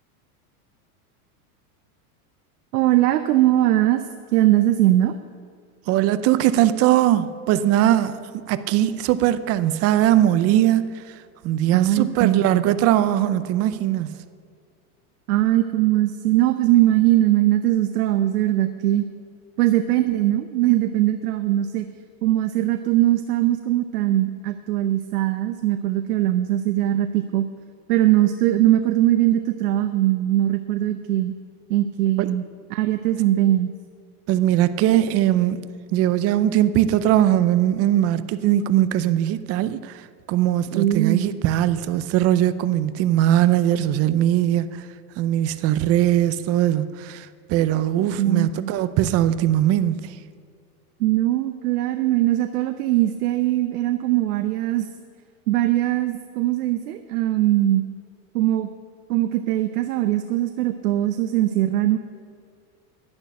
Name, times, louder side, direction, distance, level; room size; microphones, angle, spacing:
voice 1, 2.7-4.0 4.3-5.1 11.7-12.6 15.3-19.1 19.6-21.9 22.2-27.5 27.9-31.3 31.7-32.4 32.7-33.7 40.7-41.2 48.2-48.7 51.0-54.9 55.5-57.8 58.3-58.7 59.1-62.0, right 14 dB, 80° right, 0.8 m, -20 dB
voice 2, 5.9-8.2 8.5-11.1 11.4-14.1 32.2-32.3 34.3-35.6 35.9-44.9 45.2-50.1, right 12 dB, 35° right, 0.6 m, -20 dB
11.0 x 10.5 x 6.6 m
supercardioid pair, 135°, 45 cm